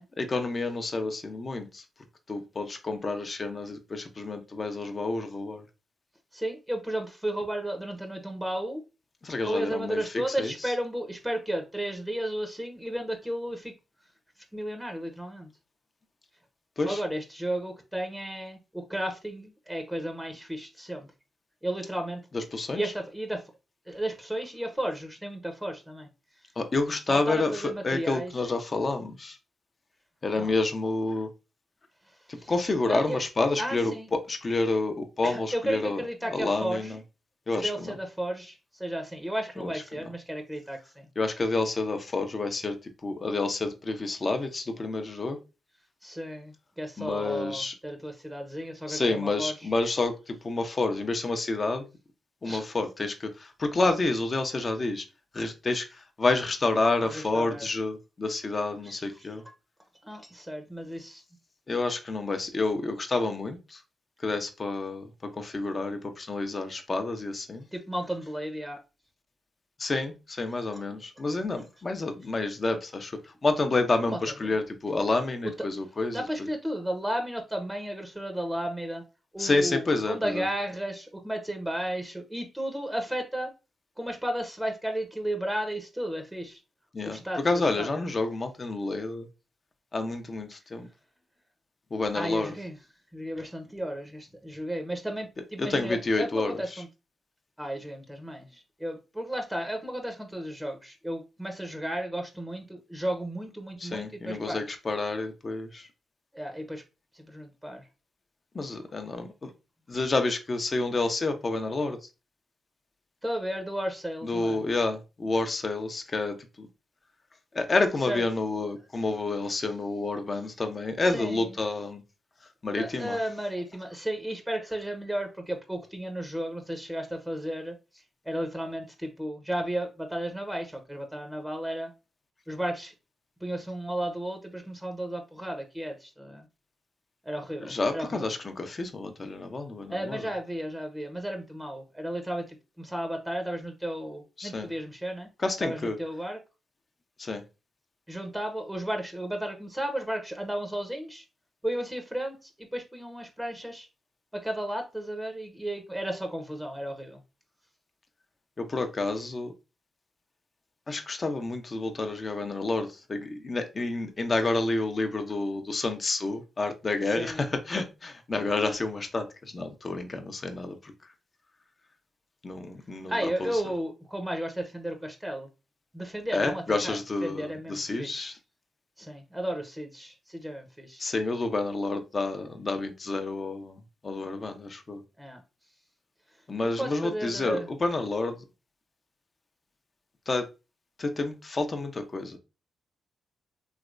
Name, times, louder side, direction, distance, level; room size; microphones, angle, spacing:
voice 1, 0.2-1.8 2.3-5.6 9.2-10.0 10.4-10.5 16.8-17.0 22.3-22.8 26.6-29.4 30.2-31.3 32.3-36.0 36.3-37.0 37.5-37.9 39.6-39.7 41.2-45.4 47.0-47.7 48.9-51.9 52.4-55.0 55.3-59.4 61.7-63.8 64.2-67.7 69.8-76.2 79.4-80.4 86.9-89.3 89.9-90.9 91.9-92.5 95.6-96.8 103.8-105.9 108.5-109.5 109.9-112.0 114.2-116.7 117.5-122.0 122.6-123.2 137.6-140.3 144.4-144.7 145.4-146.0 147.2-147.4 158.6-159.5 160.9-170.9 172.4-173.5 176.3-178.4 181.0-185.0 186.5-188.4 190.3-190.5 191.0-192.4, left 3 dB, 40° left, 0.7 m, -29 dB
voice 2, 6.3-8.8 9.4-13.7 14.5-15.5 16.9-21.1 21.6-22.3 22.7-23.4 23.9-26.1 27.1-28.3 30.4-30.5 32.1-32.5 32.9-33.2 33.6-34.1 35.2-37.0 37.6-41.1 46.0-49.5 52.4-52.6 57.1-57.7 58.8-59.3 60.0-61.2 67.7-68.8 70.7-70.8 71.2-71.3 74.1-74.5 75.6-75.7 76.1-79.0 79.3-79.8 80.1-83.5 84.0-86.6 87.0-87.9 92.1-92.8 93.1-96.9 97.6-104.6 106.3-106.8 107.1-107.9 113.2-114.6 118.1-118.2 121.1-121.5 122.7-131.9 132.5-132.9 133.4-136.5 137.2-138.3 139.9-145.3 145.6-146.4 148.1-151.2 151.6-153.9 154.3-157.2 167.0-167.5 173.1-175.5 175.9-177.0 177.2-178.3 179.0-181.1 185.2-185.4 186.6-187.7, right 1 dB, 10° right, 0.8 m, -34 dB
3.2 x 2.9 x 2.5 m
supercardioid pair, 50°, 0 cm